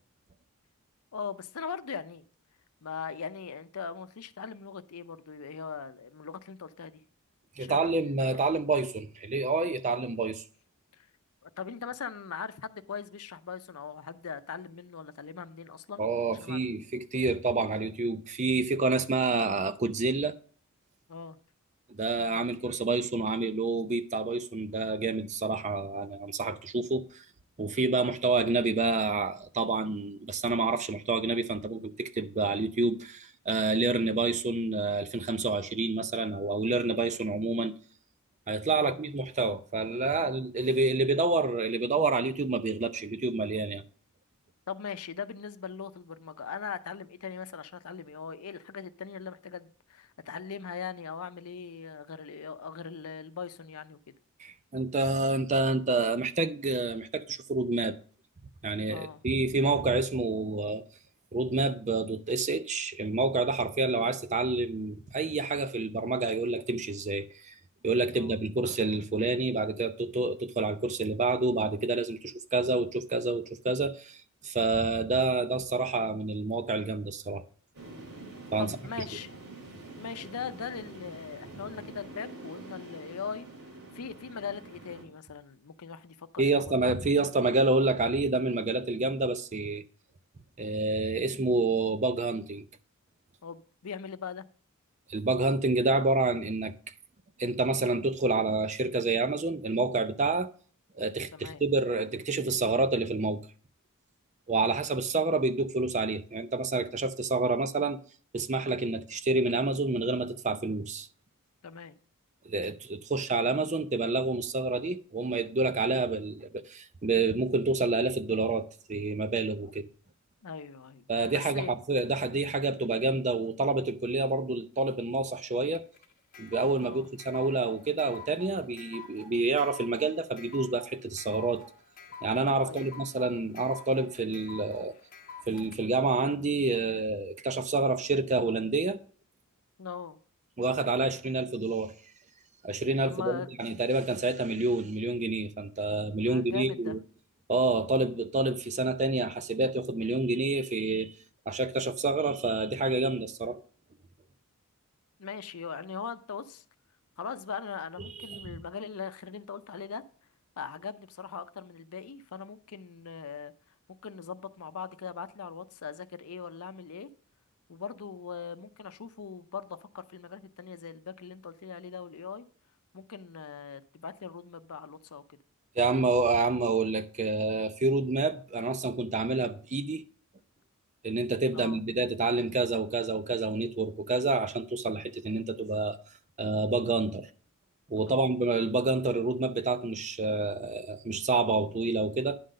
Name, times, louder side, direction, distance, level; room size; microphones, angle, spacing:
voice 1, 1.1-2.3 2.8-7.0 7.6-8.4 11.0-11.1 11.4-16.0 16.4-16.7 21.1-21.4 38.7-39.0 40.2-40.3 44.7-54.0 58.9-59.2 68.1-68.4 78.6-79.3 80.0-83.5 83.9-86.8 93.4-94.4 101.3-101.6 111.6-112.0 119.6-119.7 120.4-121.0 121.3-121.7 126.8-127.1 132.6-132.9 139.8-140.2 143.1-143.7 146.2-147.0 155.2-156.6 157.2-160.0 160.6-163.5 164.0-167.1 167.7-172.5 172.9-175.2 181.5-181.8 188.1-188.3, left 6 dB, 90° left, 0.6 m, -40 dB
voice 2, 7.6-10.4 16.0-20.3 21.9-27.0 27.6-37.7 38.5-43.8 54.4-58.0 58.6-60.8 61.3-67.5 67.8-74.2 74.4-77.4 78.5-78.7 86.4-89.8 90.6-92.7 95.1-96.7 97.4-100.5 101.0-103.4 104.5-108.0 108.3-111.1 112.5-119.9 121.1-125.8 126.4-131.6 132.2-134.9 135.5-139.0 140.6-141.9 142.6-147.0 147.5-151.1 151.5-153.6 158.2-158.4 175.8-180.0 181.0-186.0 186.4-187.3 187.9-192.4, right 3 dB, 30° right, 0.5 m, -28 dB
Wind Ambience (Looping), 77.7-85.0, right 2 dB, 85° right, 2.7 m, -46 dB
sound 1, 125.7-135.8, left 4 dB, 40° left, 1.3 m, -48 dB
10.0 x 3.8 x 6.4 m
head